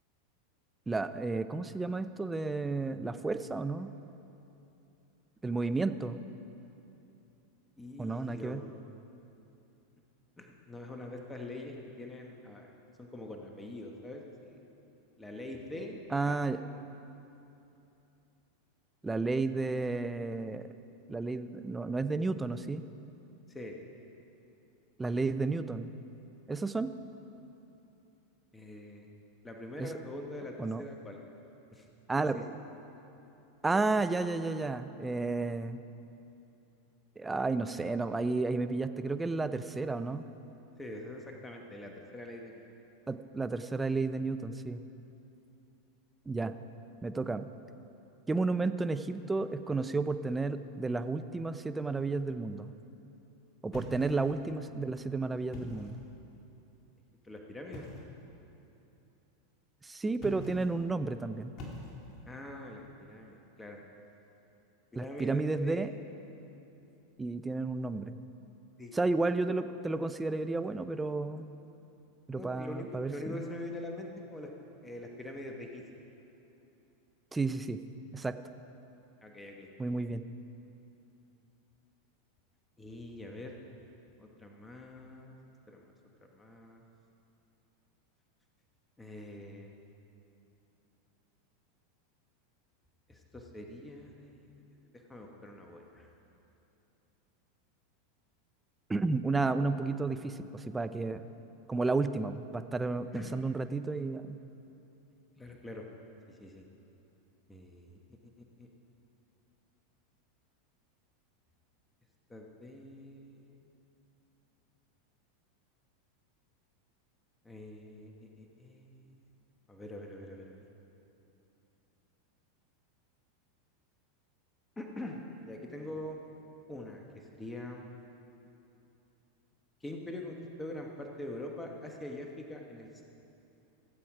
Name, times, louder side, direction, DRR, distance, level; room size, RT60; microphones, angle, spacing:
voice 1, 0.9-3.9 5.4-6.2 8.0-8.6 16.1-16.6 19.0-20.7 21.1-22.8 25.0-25.9 26.5-26.9 29.8-29.9 30.6-30.8 32.1-32.4 33.6-35.8 37.2-40.2 43.1-44.8 46.3-46.5 47.0-47.5 48.3-52.7 53.6-56.0 59.8-61.5 65.0-65.9 67.2-68.2 68.9-71.5 72.3-73.4 77.3-77.8 78.1-78.3 79.8-80.2 98.9-101.2 101.7-104.4, right 3 dB, 15° right, 10 dB, 0.5 m, -32 dB
voice 2, 7.8-8.7 10.4-12.7 13.0-14.6 15.2-16.0 16.2-16.4 23.5-23.7 28.5-29.1 29.4-31.2 31.7-31.9 32.3-32.4 40.8-42.6 57.2-57.8 62.2-63.8 64.9-66.0 68.8-68.9 69.9-70.0 72.3-74.5 74.8-75.8 79.2-79.7 82.8-83.5 84.2-85.3 85.7-85.9 86.2-86.8 89.0-89.7 93.1-94.5 94.9-96.1 103.1-103.3 105.4-105.9 106.3-106.7 107.5-108.0 108.4-108.7 112.3-113.7 117.4-119.3 119.7-120.6 124.8-126.2 126.7-127.8 129.8-133.0, left 1 dB, 15° left, 1 dB, 1.2 m, -44 dB
sound 1, 53.7-54.5 55.4-56.1 57.7-58.2 60.1-60.8 61.6-62.3, equal, 40° left, 2.2 m, -44 dB
16.0 x 7.7 x 4.9 m, 2.9 s
hypercardioid pair, 100°, 0 cm